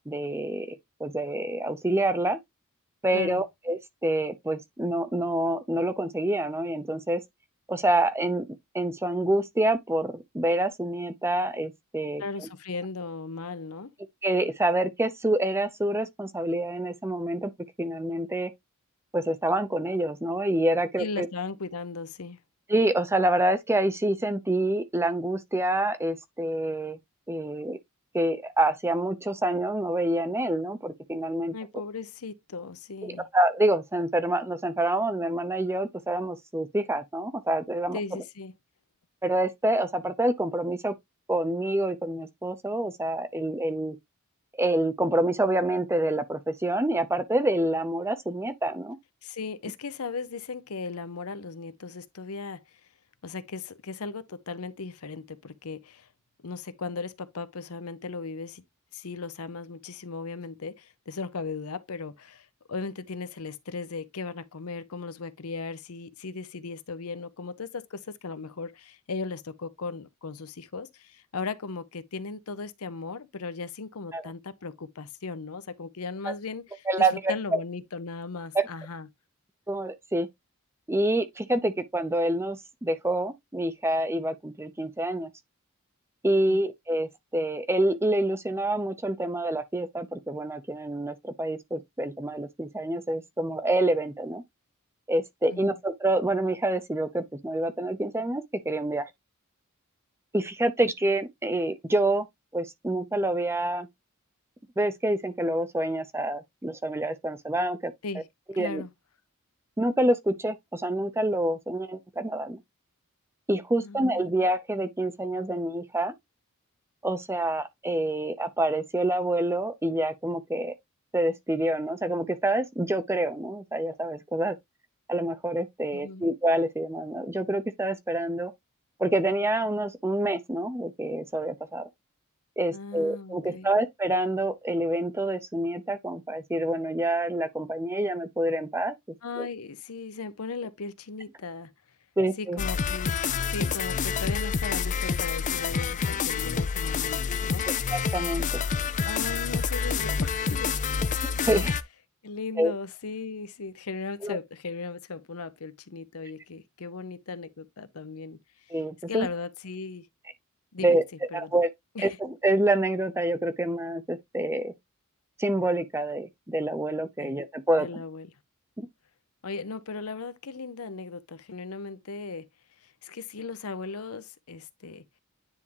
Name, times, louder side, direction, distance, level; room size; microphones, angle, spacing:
voice 1, 0.1-0.7 1.0-2.4 3.0-7.2 7.7-8.5 8.7-12.5 14.2-17.5 17.8-18.5 19.1-21.3 22.7-27.0 27.3-27.8 28.1-31.5 33.0-38.0 39.2-40.9 41.3-44.0 44.6-49.0 74.1-74.2 76.3-76.4 76.9-77.3 78.5-78.6 79.7-80.3 80.9-85.3 86.2-94.4 95.1-99.1 100.3-102.3 102.5-103.9 104.8-107.9 108.6-108.8 109.8-112.6 113.5-116.1 117.0-120.7 121.1-124.6 125.1-128.5 129.0-131.8 132.6-138.9 139.4-139.5 142.2-142.6 147.6-148.6 151.4-151.7 152.6-152.7 154.2-154.4 158.7-159.3 160.8-161.0 161.3-161.7 162.0-164.7 165.4-168.0 168.8-168.9, right 1 dB, 10° right, 0.7 m, -27 dB
voice 2, 3.1-3.4 12.2-13.9 21.0-22.4 31.5-33.3 37.9-38.5 49.2-52.8 53.2-56.1 56.4-58.6 58.9-79.1 86.5-86.7 95.5-95.8 108.0-108.3 108.5-108.9 113.8-114.3 125.9-126.2 132.7-133.7 139.2-141.7 142.4-147.7 149.0-150.8 152.2-158.4 159.1-160.1 160.7-161.0 161.3-161.5 161.9-162.2 167.2-167.4 167.8-168.3 169.4-172.5 172.8-175.2, left 4 dB, 85° left, 0.8 m, -37 dB
sound 1, 142.6-151.8, left 6 dB, 35° left, 0.4 m, -28 dB
9.9 x 3.6 x 3.0 m
head